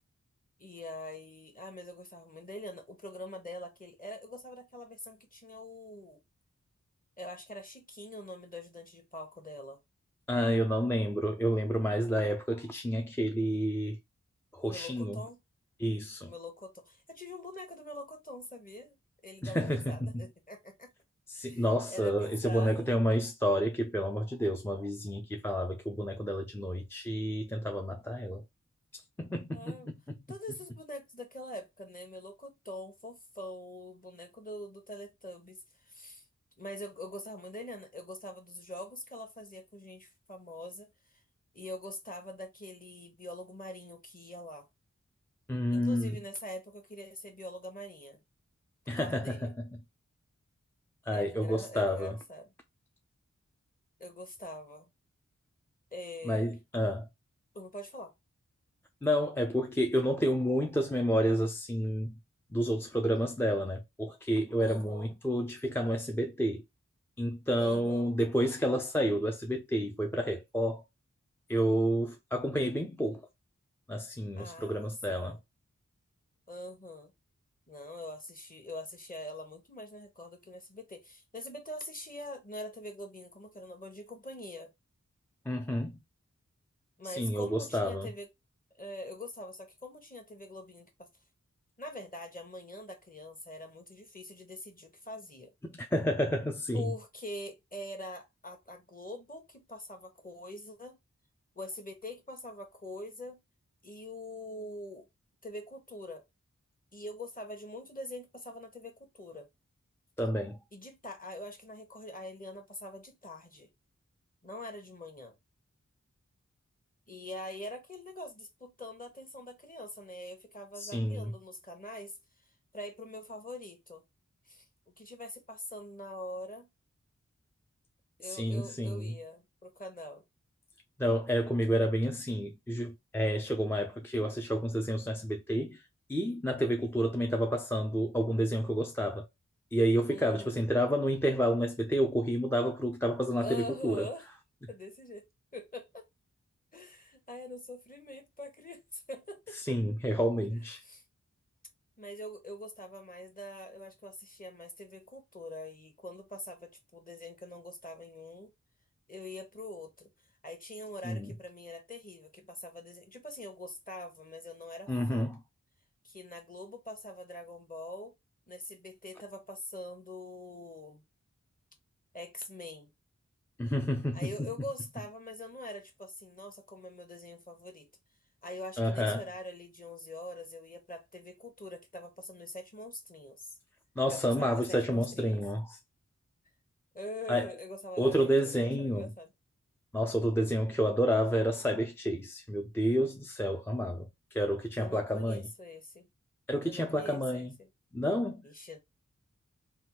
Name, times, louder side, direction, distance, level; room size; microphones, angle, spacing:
voice 1, 0.6-6.2 7.2-9.8 14.7-15.4 16.2-19.0 19.2-20.9 21.3-22.9 29.5-29.9 30.3-36.2 36.6-41.2 41.5-44.7 45.7-48.2 48.8-49.5 51.1-52.5 54.0-54.9 55.9-56.4 57.5-58.1 64.6-65.1 67.6-68.2 74.4-75.4 76.5-77.1 77.7-84.7 87.0-88.3 88.8-91.1 91.8-95.5 96.7-101.0 101.5-103.4 103.8-105.1 105.4-106.2 106.9-109.5 110.7-113.7 114.4-115.4 117.1-122.2 122.7-124.0 124.4-124.6 125.0-126.7 128.2-130.2 140.1-140.6 143.4-144.3 144.7-145.2 145.5-146.1 146.7-149.8 150.8-151.0 152.0-158.5 159.1-160.1 160.4-165.3 166.0-168.1 168.5-171.0 172.1-172.9 174.1-177.9 178.4-183.6 184.1-185.4 186.9-189.3 194.8-196.1 196.7-197.7 198.4-198.8, left 1 dB, 30° left, 1.0 m, -44 dB
voice 2, 10.3-14.0 14.5-15.2 15.8-16.3 19.4-20.2 21.3-28.4 29.2-30.2 45.5-46.2 48.9-49.5 51.1-52.2 56.2-57.0 59.0-62.2 62.5-66.6 67.2-70.8 71.5-73.2 73.9-75.4 85.5-86.0 87.0-88.1 95.6-96.9 110.2-110.6 120.8-121.3 128.2-129.1 131.0-135.8 136.1-139.3 139.7-144.1 149.6-150.8 161.0-161.3 164.9-165.4 173.6-174.5 178.8-179.2 184.0-185.8 187.3-187.5 188.0-189.1 189.9-195.5 196.5-197.5 197.9-198.4, equal, 10° left, 0.4 m, -30 dB
3.4 x 2.2 x 2.9 m
wide cardioid pair, 60°, 30 cm